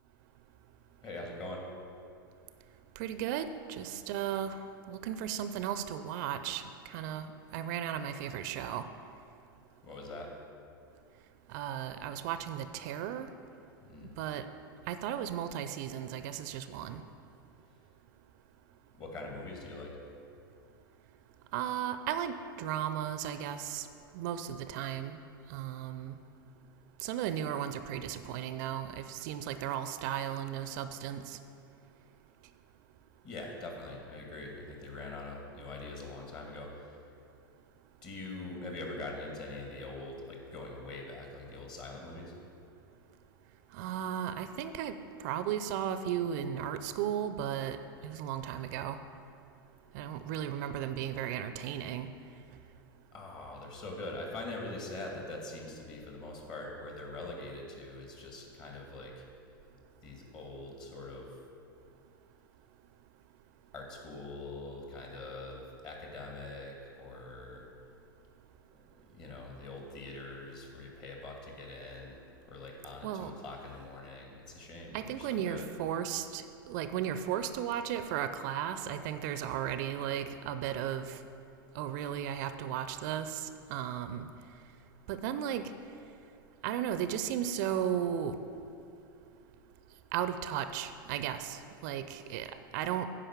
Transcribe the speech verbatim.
Hey, how's it going? Pretty good. Just uh, looking for something else to watch. Kinda, I ran out of my favorite show. What was that? Uh, I was watching The Terror, but I thought it was multi-seasons. I guess it's just one. What kind of movies do you like? Uh, I like dramas, I guess, most of the time. Um, some of the newer ones are pretty disappointing, though. It seems like they're all style and no substance. Yeah, definitely. I agree. I think they ran out of new ideas a long time ago. Do you, have you ever gotten into any of the old, like going way back, like the old silent movies? Uh, I think I probably saw a few in art school, but it was a long time ago. I don't really remember them being very entertaining. Oh, they're so good. I find that really sad that that seems to be, for the most part, where they're relegated to is just kind of like these old sort of art school, kind of academic, or, you know, the old theaters where you pay a buck to get in, or like on well, at two o'clock in the morning. It's a shame. I think when you're forced... Like, when you're forced to watch it for a class, I think there's already, like, a bit of, oh, really, I have to watch this? Um, but then, like, I don't know, they just seem so out of touch, I guess. Like, I don't...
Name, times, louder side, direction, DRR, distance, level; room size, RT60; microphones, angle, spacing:
voice 1, 1.0-1.7 9.8-10.3 13.8-14.1 19.0-20.0 33.2-37.1 38.0-42.3 53.1-59.2 60.0-61.4 63.7-67.7 68.7-75.7, left 2 dB, 35° left, 0 dB, 2.2 m, -43 dB
voice 2, 3.0-4.6 4.9-8.8 11.5-13.3 14.2-14.4 14.9-17.0 21.5-23.9 24.1-25.2 25.5-26.2 27.0-31.4 43.7-44.9 45.2-47.8 48.0-49.0 49.9-52.1 73.0-73.3 74.9-81.2 81.7-84.3 85.1-85.7 86.6-88.4 90.1-93.1, right 10 dB, 55° right, 10 dB, 0.5 m, -35 dB
10.0 x 5.0 x 7.4 m, 2.5 s
hypercardioid pair, 95°, 12 cm